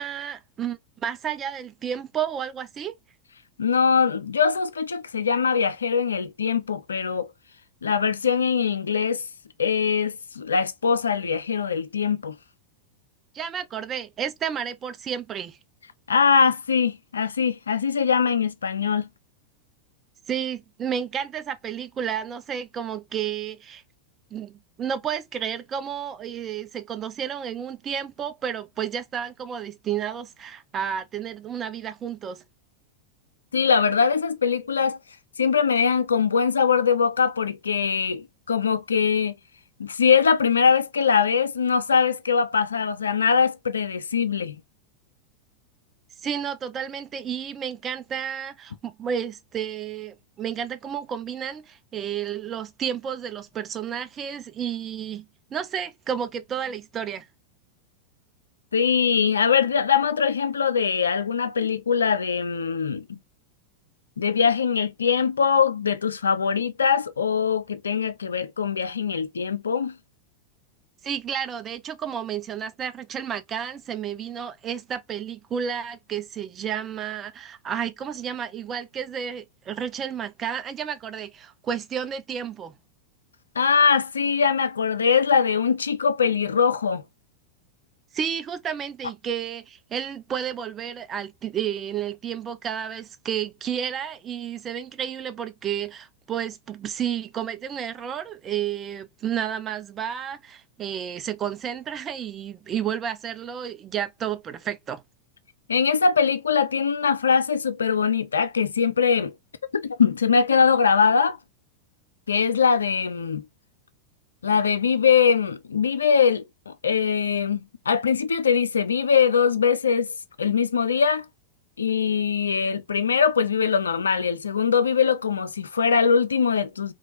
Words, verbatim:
mm, más allá del tiempo o algo así. No, yo sospecho que se llama Viajero en el Tiempo, pero la versión en inglés es La esposa del viajero del tiempo. Ya me acordé, es Te amaré por siempre. Ah, sí, así, así se llama en español. Sí, me encanta esa película, no sé, como que mm, no puedes creer cómo eh, se conocieron en un tiempo, pero pues ya estaban como destinados a tener una vida juntos. Sí, la verdad, esas películas siempre me dejan con buen sabor de boca porque como que si es la primera vez que la ves, no sabes qué va a pasar, o sea, nada es predecible. Sí, no, totalmente. Y me encanta, mm, este, me encanta cómo combinan eh, los tiempos de los personajes y no sé, como que toda la historia. Sí, a ver, da- dame otro ejemplo de alguna película de, mm, de viaje en el tiempo, de tus favoritas o que tenga que ver con viaje en el tiempo. Sí, claro. De hecho, como mencionaste a Rachel McAdams, se me vino esta película que se llama, ay, ¿cómo se llama? Igual que es de Rachel McAdams. Ah, ya me acordé. Cuestión de tiempo. Ah, sí, ya me acordé, es la de un chico pelirrojo. Sí, justamente, y que él puede volver al, ti- eh, en el tiempo cada vez que quiera y se ve increíble porque, pues, p- si comete un error, eh, nada más va, eh, se concentra y, y vuelve a hacerlo, y ya todo perfecto. En esa película tiene una frase súper bonita que siempre se me ha quedado grabada, que es la de mm, la de vive, mm, vive, el- eh, al principio te dice, vive dos veces el mismo día y el primero pues vive lo normal y el segundo vívelo como si fuera el último de tus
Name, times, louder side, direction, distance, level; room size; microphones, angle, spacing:
voice 1, 0.0-2.9 13.3-15.6 20.3-23.8 24.3-32.4 46.2-57.3 71.0-82.7 88.1-105.0, right 8 dB, 25° right, 0.5 m, -31 dB
voice 2, 3.6-7.3 7.8-9.2 9.6-12.4 16.1-19.1 33.5-35.0 35.4-39.4 39.8-44.6 58.7-63.2 64.2-69.9 83.6-87.0 105.7-109.3 109.7-111.4 112.3-113.5 114.4-121.3 121.8-126.9, left 6 dB, 70° left, 0.3 m, -22 dB
2.9 x 2.5 x 2.7 m
figure-of-eight pair, 90°, 0 cm